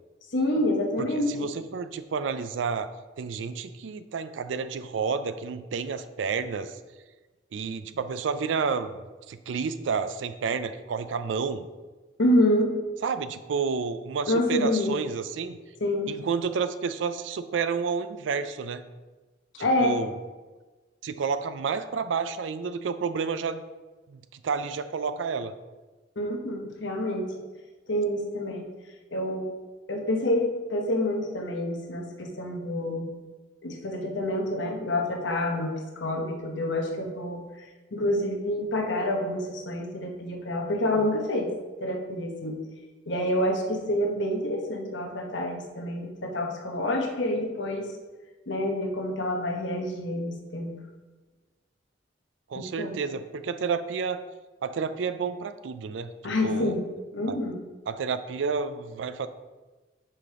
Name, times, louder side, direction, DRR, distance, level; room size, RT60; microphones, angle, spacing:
voice 1, 0.3-1.3 12.2-12.7 14.3-15.0 15.8-16.1 19.5-20.0 26.2-27.3 27.9-28.6 29.1-29.5 29.9-33.1 33.6-37.4 37.9-41.5 41.8-42.6 43.1-47.9 48.5-50.7 52.5-53.0 56.2-56.8 57.1-57.6, left 1 dB, 85° left, 2 dB, 1.0 m, -27 dB
voice 2, 1.0-2.9 3.2-6.8 7.5-8.9 9.3-11.7 13.0-15.6 16.1-18.8 19.6-20.1 21.0-23.6 24.1-25.5 52.5-54.2 54.6-56.8 57.3-57.4 57.9-59.3, right 5 dB, 90° right, 12 dB, 0.4 m, -30 dB
6.1 x 5.1 x 4.7 m, 1.2 s
head